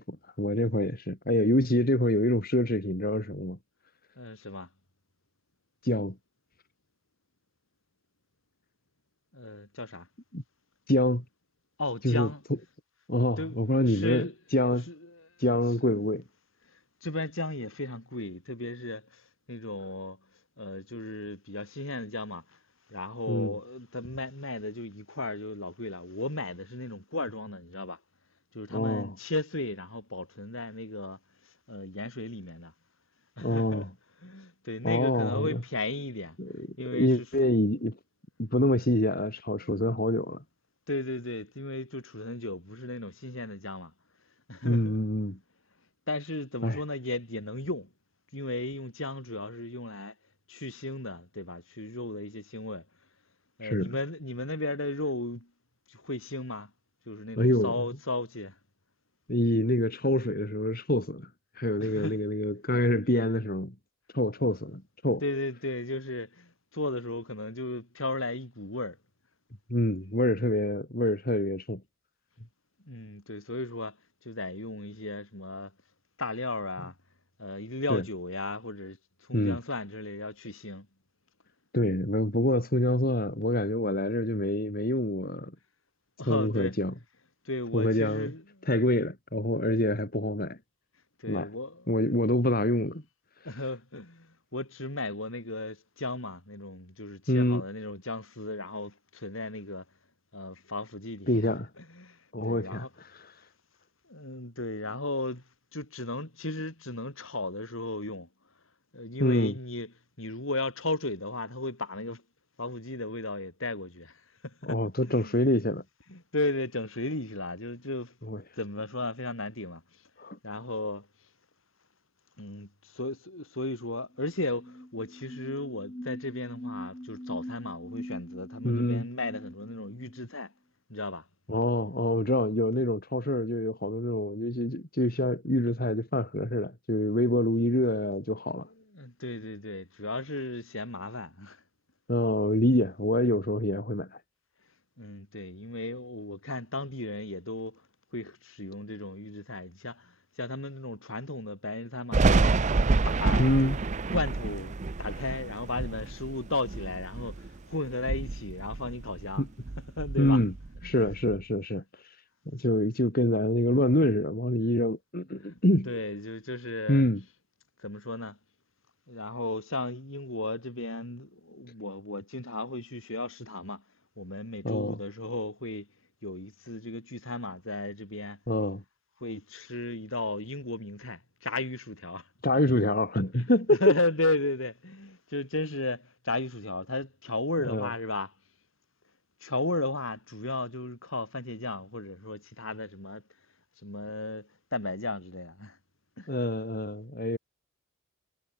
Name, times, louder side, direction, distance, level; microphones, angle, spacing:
voice 1, 0.0-3.6 5.8-6.2 10.3-10.4 10.9-11.2 12.0-12.3 13.1-14.8 15.4-16.2 23.3-23.5 28.7-29.2 33.4-33.9 34.8-35.6 36.4-36.7 36.9-38.0 38.4-40.4 44.6-45.4 46.6-46.8 53.6-53.9 57.4-57.7 59.3-61.3 61.6-63.7 64.1-65.2 69.7-71.8 77.9-78.0 79.3-79.6 81.7-85.5 86.3-86.9 87.7-88.3 88.7-90.6 91.3-91.5 91.9-93.0 97.3-97.6 101.3-101.7 102.3-103.3 109.2-109.5 114.7-115.8 118.3-118.4 120.2-120.4 128.6-129.0 131.5-138.7 142.1-144.1 153.4-153.8 159.4-159.5 160.2-160.5 160.8-161.8 162.5-165.9 166.9-167.2 174.6-175.0 178.5-178.8 182.4-183.8 187.6-187.9 196.3-197.4, left 1 dB, 45° left, 4.8 m, -26 dB
voice 2, 4.2-4.7 9.3-10.1 11.8-12.4 13.4-14.3 14.9-15.2 17.0-19.2 19.5-20.2 20.6-22.4 22.9-28.0 28.5-31.2 31.7-32.7 33.4-33.9 34.2-36.4 36.8-37.5 39.6-40.0 40.9-43.9 44.5-45.0 46.1-47.9 48.3-50.1 50.5-52.8 53.6-55.5 55.9-56.7 57.1-58.5 61.8-62.2 64.4-64.5 65.2-69.0 72.9-74.0 74.2-75.7 76.2-76.9 77.4-79.0 79.3-80.9 86.2-86.7 87.5-88.4 91.2-91.9 92.1-92.4 93.4-99.8 100.3-102.9 104.1-105.4 105.7-108.3 108.9-109.9 110.2-112.2 112.6-114.2 114.4-114.8 115.0-115.4 116.1-118.1 118.6-119.8 120.4-121.1 122.4-130.5 130.9-131.2 138.9-141.6 145.0-147.8 148.1-152.7 153.0-153.5 154.1-154.7 155.0-159.4 160.0-160.4 160.9-161.0 165.4-165.6 165.9-167.0 167.8-168.4 169.1-173.8 174.2-175.9 176.2-178.4 179.2-182.3 183.8-188.3 189.4-193.2 193.8-195.8 196.2-196.3, left 2 dB, 70° left, 5.9 m, -35 dB
sound 1, 124.1-124.2 124.5-130.2, equal, 20° left, 2.3 m, -42 dB
Thunder, 152.1-157.6 157.9-159.4 159.6-161.4, right 3 dB, 35° right, 0.6 m, -28 dB
head